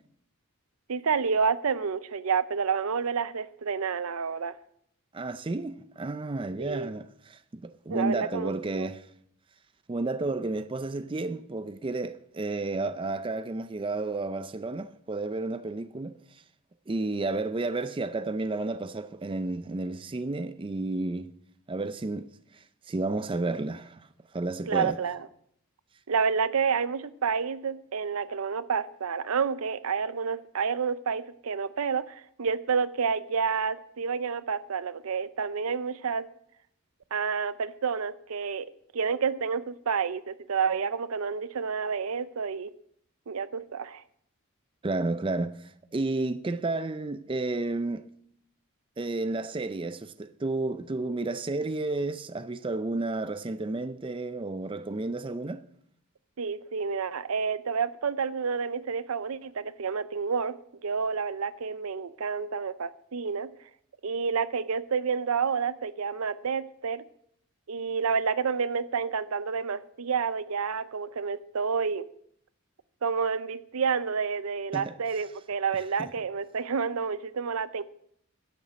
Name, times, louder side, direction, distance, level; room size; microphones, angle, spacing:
voice 1, 0.9-4.6 6.6-6.9 7.9-8.9 24.7-25.3 26.1-36.3 37.1-42.7 43.3-44.0 56.4-63.5 64.0-67.0 67.7-72.1 73.0-77.8, right 6 dB, 75° right, 0.6 m, -29 dB
voice 2, 5.1-9.1 9.9-16.4 16.9-21.3 21.7-22.3 22.5-24.1 24.3-25.0 44.8-48.1 49.0-55.6 74.7-75.0 76.0-76.1, right 2 dB, 25° right, 0.4 m, -32 dB
10.5 x 8.8 x 7.4 m
head